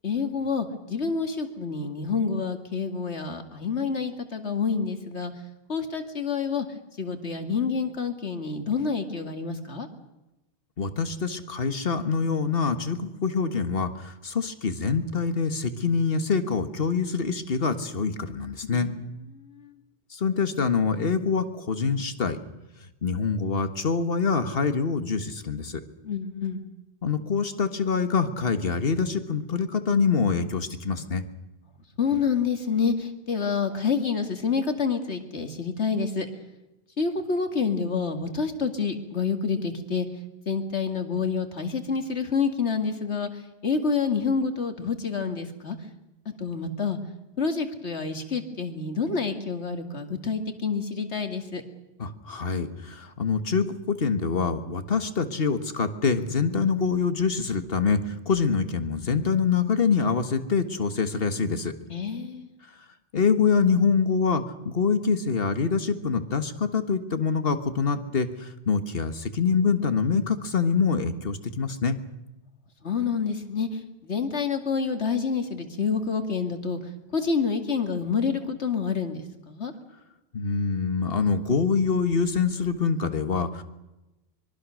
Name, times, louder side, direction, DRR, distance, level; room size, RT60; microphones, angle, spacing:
voice 1, 0.0-5.3 5.7-6.7 7.0-9.9 18.7-19.8 26.0-26.7 32.0-36.3 37.0-40.1 40.5-43.3 43.6-45.8 46.4-47.0 47.4-51.6 61.9-62.5 72.8-76.8 77.1-79.7, left 5 dB, 80° left, 6 dB, 2.5 m, -28 dB
voice 2, 10.8-18.9 20.1-22.4 23.0-25.8 27.0-31.2 52.0-61.7 63.1-72.0 80.3-83.6, left 5 dB, 60° left, 9 dB, 1.8 m, -25 dB
25.0 x 22.5 x 6.4 m, 0.99 s
omnidirectional pair, 1.1 m